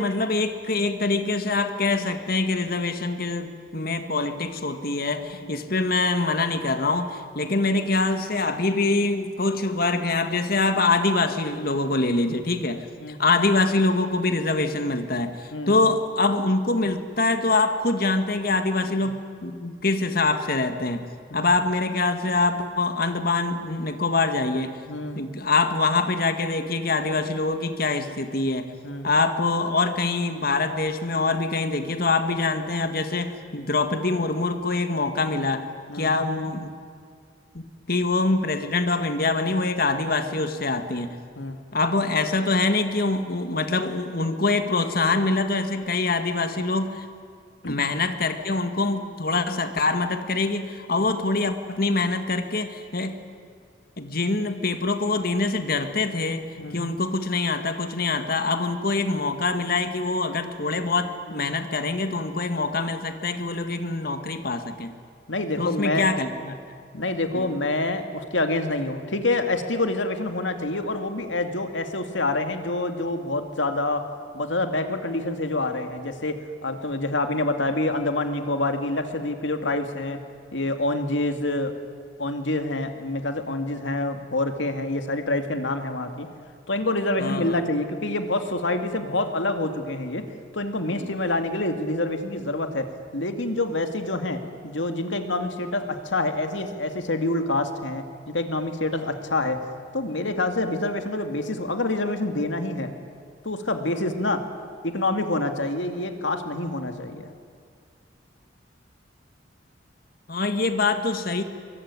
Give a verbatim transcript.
मतलब एक एक तरीके से आप कह सकते हैं कि रिजर्वेशन के में पॉलिटिक्स होती है, इस पे मैं मना नहीं कर रहा हूँ, लेकिन मेरे ख्याल से अभी भी कुछ वर्ग हैं, आप जैसे आप आदिवासी लोगों को ले लीजिए, ठीक है, आदिवासी लोगों को भी रिजर्वेशन मिलता है, तो अब उनको मिलता है तो आप खुद जानते हैं कि आदिवासी लोग किस हिसाब से रहते हैं। अब आप मेरे ख्याल से आप अंडमान निकोबार जाइए, आप वहाँ पे जाके देखिए कि आदिवासी लोगों की क्या स्थिति है। आप और कहीं भारत देश में और भी कहीं देखिए तो आप भी जानते हैं। अब जैसे द्रौपदी मुर्मू को एक मौका मिला क्या कि वो प्रेसिडेंट ऑफ इंडिया बनी, वो एक आदिवासी उससे आती हैं। अब ऐसा तो है नहीं कि मतलब उनको एक प्रोत्साहन मिला, तो ऐसे कई आदिवासी लोग मेहनत करके उनको थोड़ा सरकार मदद करेगी और वो थोड़ी अपनी मेहनत करके जिन पेपरों को वो देने से डरते थे कि उनको कुछ नहीं आता कुछ नहीं आता, अब उनको एक मौका मिला है कि वो अगर थोड़े बहुत मेहनत करेंगे तो उनको एक मौका मिल सकता है कि वो लोग एक नौकरी पा सकें। नहीं देखो, तो उसमें मैं, क्या करें? नहीं देखो, मैं उसके अगेंस्ट नहीं हूँ, ठीक है, एसटी को रिजर्वेशन होना चाहिए, और वो भी जो ऐसे उससे आ रहे हैं जो जो बहुत ज़्यादा बहुत ज़्यादा बैकवर्ड कंडीशन से जो आ रहे हैं, जैसे अब तो जैसे आप ही ने बताया भी अंडमान निकोबार की, लक्षद्वीप की जो ट्राइब्स हैं, ये ओंजेज ओंजेज हैं, मेरे ख्याल से ओंजेज हैं, पोरके हैं, ये सारी ट्राइब्स के नाम हैं वहाँ की, तो इनको रिजर्वेशन मिलना चाहिए क्योंकि ये बहुत सोसाइटी से बहुत अलग हो चुके हैं ये, तो इनको मेन स्ट्रीम में लाने के लिए रिजर्वेशन की ज़रूरत है। लेकिन जो वैसी जो हैं जो जिनका इकोनॉमिक स्टेटस अच्छा है, ऐसी ऐसे शेड्यूल्ड कास्ट हैं जिनका इकोनॉमिक स्टेटस अच्छा है, तो मेरे ख्याल से रिजर्वेशन का जो बेसिस, अगर रिजर्वेशन देना ही है तो उसका बेसिस ना इकोनॉमिक होना चाहिए, ये कास्ट नहीं होना चाहिए। हाँ, ये बात तो सही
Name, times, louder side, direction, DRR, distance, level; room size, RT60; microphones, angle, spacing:
voice 1, 0.0-21.1 21.3-24.8 25.1-28.7 29.0-35.7 35.9-36.7 37.5-41.1 41.7-47.1 47.7-53.2 54.0-56.4 56.7-64.9 65.6-66.3 67.3-67.5 87.2-87.6 110.3-111.4, left 3 dB, 55° left, 8 dB, 1.9 m, -24 dB
voice 2, 15.5-15.8 21.3-21.5 24.9-25.2 28.8-29.1 35.9-36.2 41.4-41.6 47.6-47.8 51.0-51.1 56.6-56.8 61.3-61.4 65.3-66.1 66.4-66.5 66.9-74.1 74.3-80.2 80.5-81.7 82.2-86.3 86.7-90.3 90.5-99.6 99.9-102.9 103.4-104.4 104.8-107.3, left 2 dB, 85° left, 7 dB, 2.4 m, -27 dB
23.5 x 22.5 x 9.8 m, 2.2 s
head